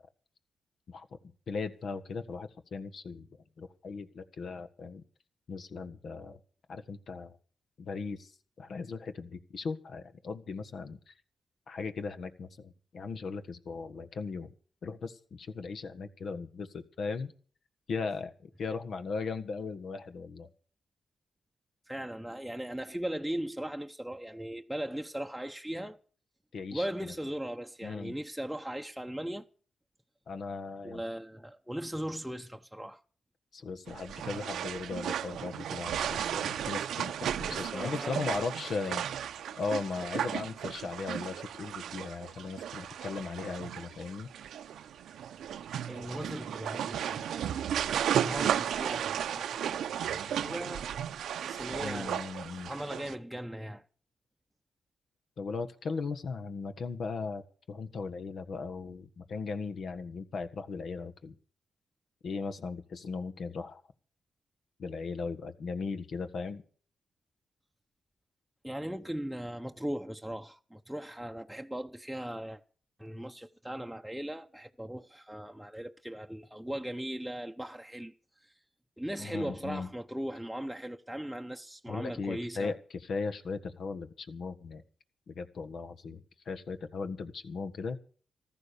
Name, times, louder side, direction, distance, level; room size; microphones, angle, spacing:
voice 1, 1.5-3.3 3.6-5.0 5.5-6.4 6.7-7.4 7.8-8.3 8.6-11.1 11.7-14.5 14.8-17.3 17.9-20.5 26.5-27.1 27.8-28.1 30.3-31.0 33.5-39.0 39.6-44.3 51.7-52.7 55.4-57.4 57.7-61.3 62.2-63.8 64.8-66.6 79.2-79.9 81.9-84.8 85.3-86.2 86.4-88.0, left 4 dB, 70° left, 1.6 m, -38 dB
voice 2, 21.9-26.0 26.7-29.5 30.8-33.0 37.5-38.5 38.8-38.9 45.9-50.9 51.3-52.2 52.6-53.8 68.6-72.6 73.0-78.1 78.4-78.5 79.0-82.7, right 1 dB, ahead, 0.9 m, -39 dB
sound 1, 33.9-53.1, right 9 dB, 85° right, 0.7 m, -34 dB
15.0 x 12.0 x 7.0 m
cardioid pair, 60°, 0 cm